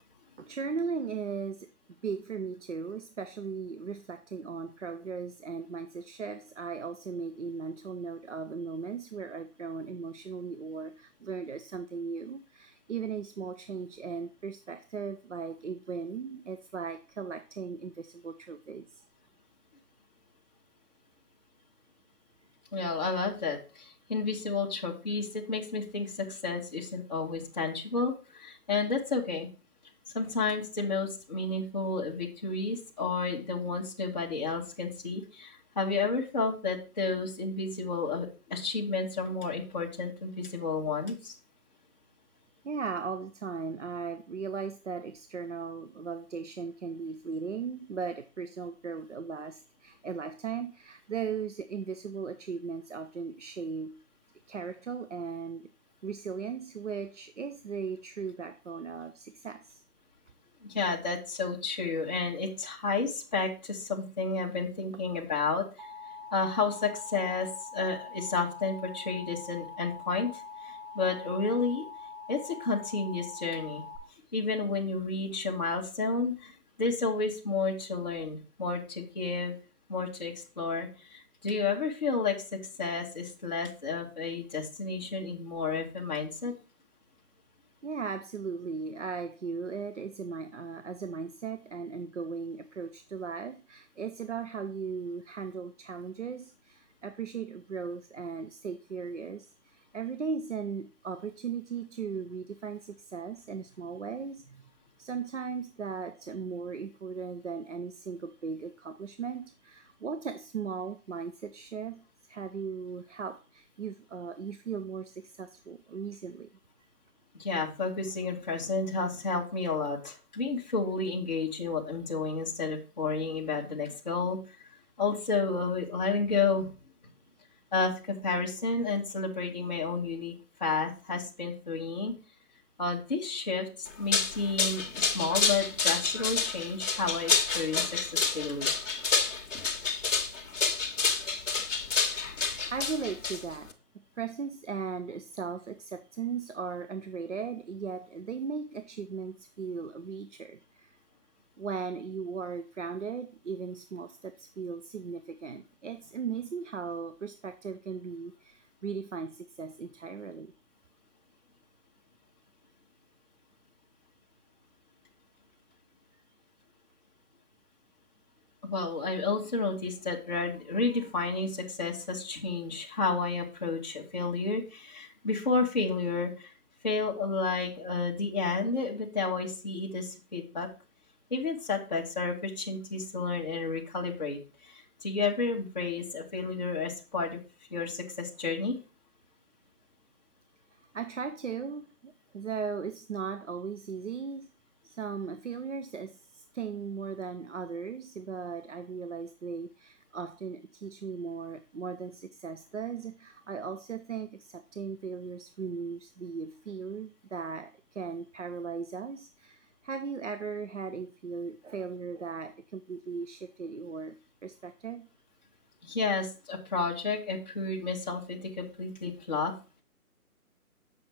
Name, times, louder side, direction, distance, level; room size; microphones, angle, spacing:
voice 1, 0.4-1.7 2.0-18.9 42.6-54.0 54.5-55.7 56.0-59.8 87.8-99.5 99.7-104.7 105.0-112.0 112.3-116.5 142.7-143.7 144.2-150.9 151.6-160.5 190.9-194.5 194.8-214.2 214.4-215.1, right 5 dB, 55° right, 0.5 m, -37 dB
voice 2, 22.7-29.5 30.1-41.3 60.6-65.9 66.3-71.8 72.3-73.8 74.3-79.6 79.9-86.5 117.3-124.4 125.0-126.7 127.7-130.3 130.6-132.1 132.8-137.8 138.3-138.7 168.6-176.5 176.8-180.7 181.3-187.4 187.7-188.8 215.8-219.5, left 4 dB, 30° left, 1.1 m, -31 dB
Alarm, 65.8-74.0, left 4 dB, 20° right, 3.6 m, -44 dB
sound 1, 133.9-143.7, left 5 dB, 55° left, 1.3 m, -29 dB
7.6 x 5.6 x 4.4 m
hypercardioid pair, 170°, 46 cm